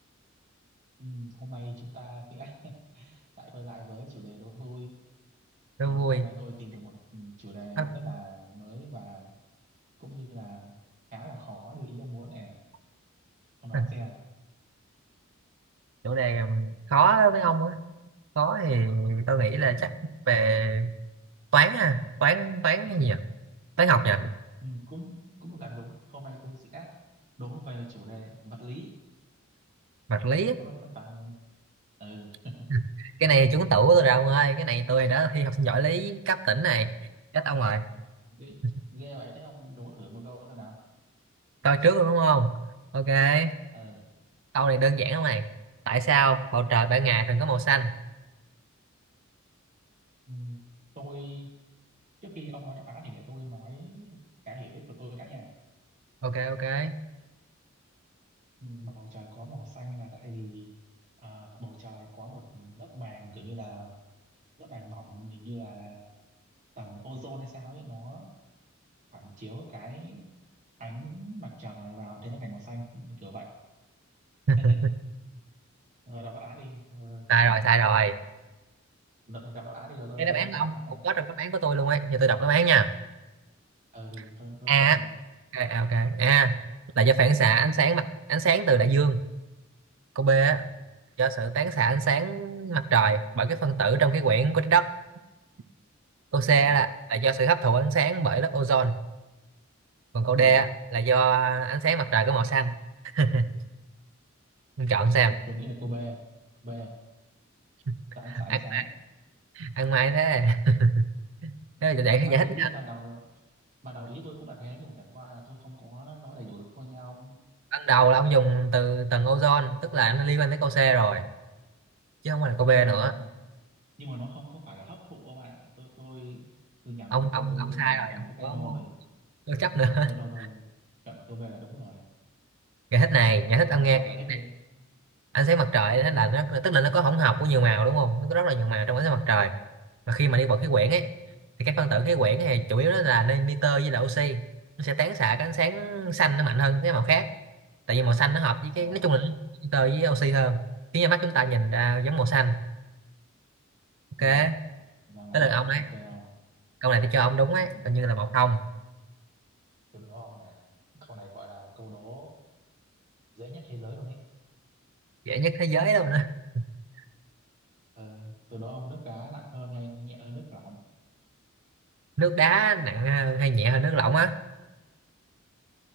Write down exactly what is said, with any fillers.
Ừm, hôm nay chúng ta cái cách lại quay lại với chủ đề đố vui. Rất Ừm, hôm vui. nay tôi tìm được một ừm, chủ đề rất À, là mới và cũng như là khá là khó như ý ông muốn nè. Ông đoán xem. chủ đề khó với ông á. Khó thì tôi nghĩ là chắc về toán ha, toán toán cái gì nhỉ, toán học nhỉ. Ừm, cũng cũng gần đúng. Hôm nay tôi sẽ đố về chủ đề vật lý. Vật lý á. Nó toàn ừ. Cái này trúng tủ tôi rồi ông ơi, cái này tôi đã thi học sinh giỏi lý cấp tỉnh này, chết ông rồi. ghê, ghê vậy thế ông đố thử một câu xem nào. Coi trước luôn đúng không? Ok, Ờ, câu này đơn giản lắm này. Tại sao bầu trời ban ngày thường có màu xanh? ừm, tôi trước khi ông nói đáp án thì để tôi nói cái hiểu biết của tôi cái nha. Ok ok. Ừ, bầu trời có màu xanh là tại vì à, bầu trời có một lớp màng kiểu như là lớp màng mỏng, hình như là tầng ozone hay sao ấy, nó phản chiếu cái ánh mặt trời này vào nên nó thành màu xanh kiểu vậy. Rồi đọc đáp án đi. Ờ, Sai rồi, sai rồi. đọc, đọc đáp án đi rồi Cái tôi đáp án tôi của đáp ông án cũng này. có trong đáp án của tôi luôn ấy, giờ tôi đọc đáp án nha. Ờ thì tôi tôi A, nghe. ok ok. A là do phản xạ ánh sáng mặt ánh sáng từ đại dương. Câu B á, do sự tán xạ ánh sáng mặt trời bởi các phân tử trong cái quyển của trái đất. Câu C là, là do sự hấp thụ ánh sáng bởi lớp ozone. Còn câu D á, là do ánh sáng mặt trời có màu xanh. Ông chọn xem. Tôi nghĩ là cô B. B tại ánh ăn, sáng. ăn may thế. Thế là giải Nhưng giải mà thích ý nha. ban đầu ban đầu ý tôi cũng là thế, nhưng mà chẳng qua là tôi không có nói đầy đủ được thôi nha ông. Ban đầu là ông dùng từ tầng ozone, tức là nó liên quan tới câu C rồi, chứ không phải là câu B nhưng mà nó nữa. nhưng mà nó không không phải là hấp thụ các bạn ạ. Tôi tôi tôi nhầm với Ông ông ông câu sai rồi, nhầm ông với cái có rồi. có chấp nữa. No no no, chọn câu B là đúng rồi. Giải thích này, giải thích ông nghe Sao giải kỹ thích này. đi. Ánh sáng mặt trời đó là nó, tức là nó có hỗn hợp của nhiều màu đúng không, nó có rất là nhiều màu trong ánh sáng mặt trời. Và khi mà đi vào khí quyển ấy thì các phân tử khí quyển này chủ yếu đó là nên nitơ với là oxy, nó sẽ tán xạ cái ánh sáng xanh nó mạnh hơn cái màu khác. Tại vì màu xanh nó hợp với cái, nói chung là nitơ với oxy hơn, khiến cho mắt chúng ta nhìn ra giống màu xanh. Ok, tới lượt Rồi ông đấy. ok. Câu này tôi cho ông đúng ấy, coi như là một không. Từ đó này, câu này gọi là câu đố dễ nhất thế giới luôn ấy. Dễ nhất thế giới luôn nữa. ờ, Từ đó ông nước đá nặng hơn hay nhẹ hơn nước lỏng? Nước đá nặng hơn hay nhẹ hơn nước lỏng á?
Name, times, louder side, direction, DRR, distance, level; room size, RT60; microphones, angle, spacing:
voice 1, 1.0-4.9 5.8-9.3 10.0-10.8 11.1-12.6 13.6-14.2 19.6-19.9 24.6-26.9 27.4-28.9 30.6-31.4 32.0-32.7 36.7-37.0 38.4-38.6 38.9-40.8 43.7-44.1 50.3-50.6 50.9-51.5 52.2-54.2 54.4-55.5 58.6-60.7 61.2-64.0 64.6-66.1 66.8-68.3 69.1-70.3 70.8-73.5 74.6-74.8 76.1-77.3 79.3-81.1 83.9-85.1 90.4-90.7 96.6-96.8 100.4-100.6 105.2-106.3 106.6-107.0 108.1-108.9 112.1-113.2 113.8-117.4 122.7-123.3 124.0-126.5 126.8-128.9 130.0-130.6 131.1-132.0 133.6-134.5 148.7-149.1 154.2-154.5 155.1-156.4 157.6-158.0 159.9-160.6 161.0-162.3 163.3-164.2 167.9-170.8, right 1 dB, 40° right, -2 dB, 1.3 m, -42 dB
voice 2, 5.8-6.3 7.8-7.9 13.7-13.9 16.0-17.8 18.4-19.8 20.3-20.9 21.5-23.2 23.8-24.3 30.1-30.6 32.7-36.9 37.3-37.9 38.6-38.7 41.6-42.5 42.9-43.5 44.5-45.4 45.9-47.9 56.2-57.0 74.5-74.9 77.3-78.2 80.2-80.7 81.0-82.9 84.7-85.0 85.5-86.6 87.0-89.2 90.2-90.6 91.2-94.9 96.3-99.0 100.1-102.8 103.1-103.5 104.8-105.3 107.9-108.0 108.5-108.8 109.6-111.1 111.4-111.5 111.8-112.7 117.7-121.2 122.2-123.1 127.1-128.1 128.4-128.8 129.5-130.1 132.9-134.0 135.3-139.5 140.1-141.0 141.6-144.4 144.8-147.2 147.9-149.4 149.6-150.6 150.9-152.6 154.2-154.5 155.3-155.8 156.8-158.6 165.3-166.3 166.5-166.6 172.2-174.3, right 5 dB, 70° right, 13 dB, 0.5 m, -23 dB
14.5 x 10.5 x 3.1 m, 1.1 s
head